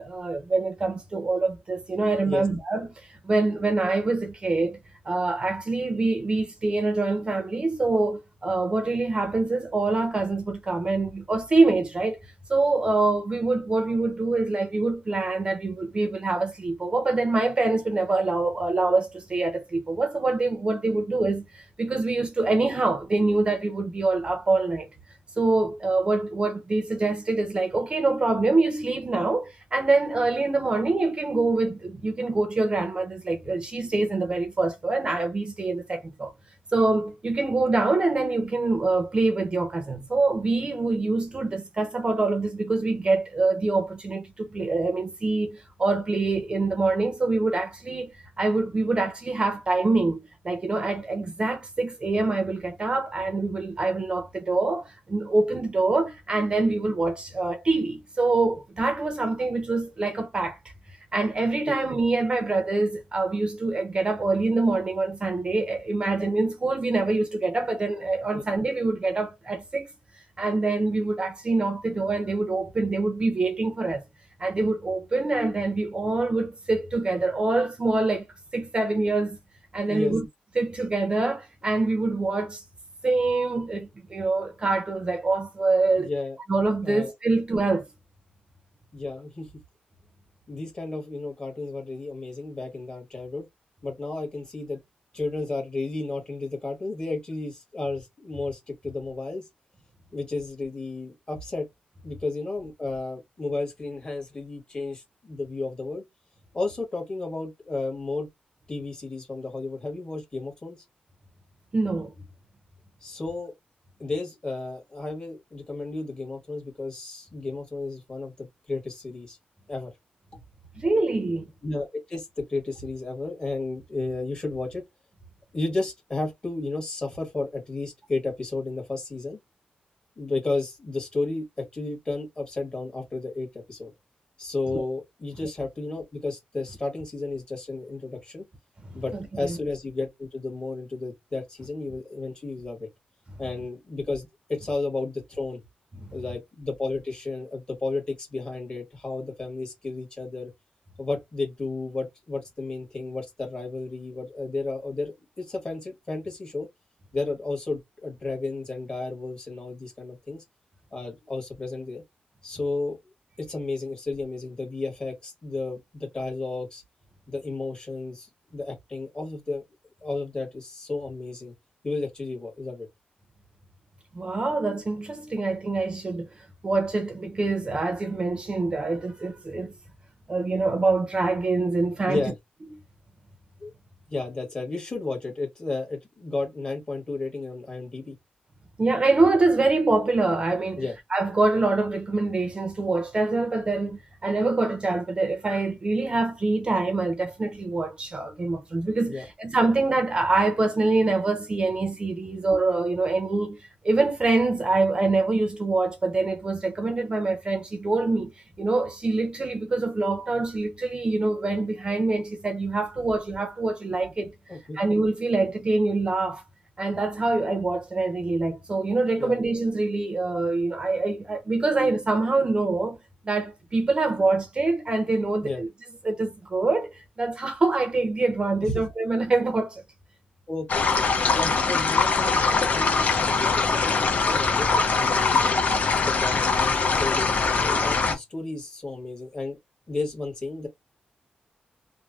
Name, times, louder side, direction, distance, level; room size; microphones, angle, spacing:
voice 1, 0.0-2.9 3.2-4.8 5.1-12.2 12.5-24.9 25.4-36.3 36.7-60.6 61.1-69.9 70.4-74.0 74.4-78.3 78.5-79.4 79.7-80.3 80.6-82.6 83.0-86.1 86.5-87.8 111.7-112.1 120.8-121.5 134.7-134.8 138.9-139.0 139.4-139.6 146.0-146.1 174.1-176.3 176.6-179.7 180.3-182.2 188.8-190.8 191.1-203.6 203.8-208.3 208.6-214.3 214.8-216.4 216.8-223.0 223.2-225.7 226.0-229.8, right 3 dB, 30° right, 0.6 m, -25 dB
voice 2, 86.0-86.4 86.8-87.1 88.9-89.5 90.5-93.4 93.8-94.8 95.1-99.4 100.1-101.7 102.0-106.0 106.5-108.3 108.7-110.8 113.0-113.5 114.0-119.4 119.7-119.9 120.3-120.4 121.6-124.8 125.5-129.4 130.2-133.9 134.4-138.4 138.9-142.9 143.4-145.6 146.1-150.5 151.0-156.7 157.1-160.4 160.9-162.0 162.4-163.0 163.4-166.8 167.3-169.6 170.0-171.5 171.8-172.9 182.1-182.4 183.6-183.7 184.1-188.1 190.8-190.9 199.1-199.2 214.5-214.8 219.2-219.4 225.4-225.6 228.6-228.8 230.5-231.1 231.3-235.5 236.0-239.6 239.9-240.7, left 3 dB, 30° left, 1.4 m, -32 dB
sound 1, 230.7-238.1, left 4 dB, 50° left, 0.6 m, -22 dB
3.2 x 2.1 x 2.4 m
wide cardioid pair, 125°, 3 cm